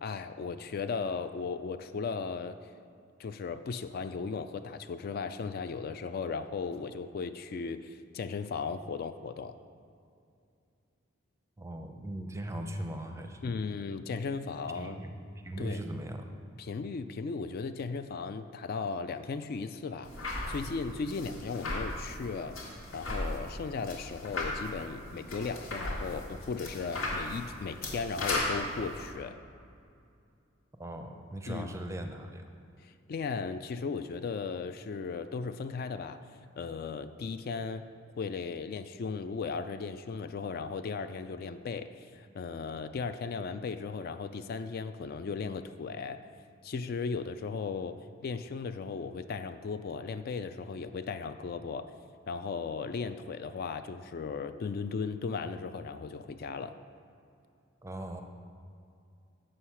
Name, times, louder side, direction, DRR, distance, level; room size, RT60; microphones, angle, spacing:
voice 1, 0.0-2.6 3.2-9.5 13.4-15.0 15.6-15.8 16.6-20.1 20.5-22.6 22.9-29.4 31.5-31.8 32.8-36.2 36.6-37.8 38.2-46.2 46.6-48.0 48.2-51.9 52.3-56.7, left 5 dB, 50° left, 10 dB, 0.3 m, -36 dB
voice 2, 11.6-13.5 14.8-15.1 15.4-16.3 30.8-32.4 57.8-58.2, right 1 dB, 15° right, 5 dB, 0.5 m, -39 dB
sound 1, 20.0-29.1, left 2 dB, 90° left, 1.8 m, -37 dB
7.7 x 6.4 x 5.7 m, 2.5 s
head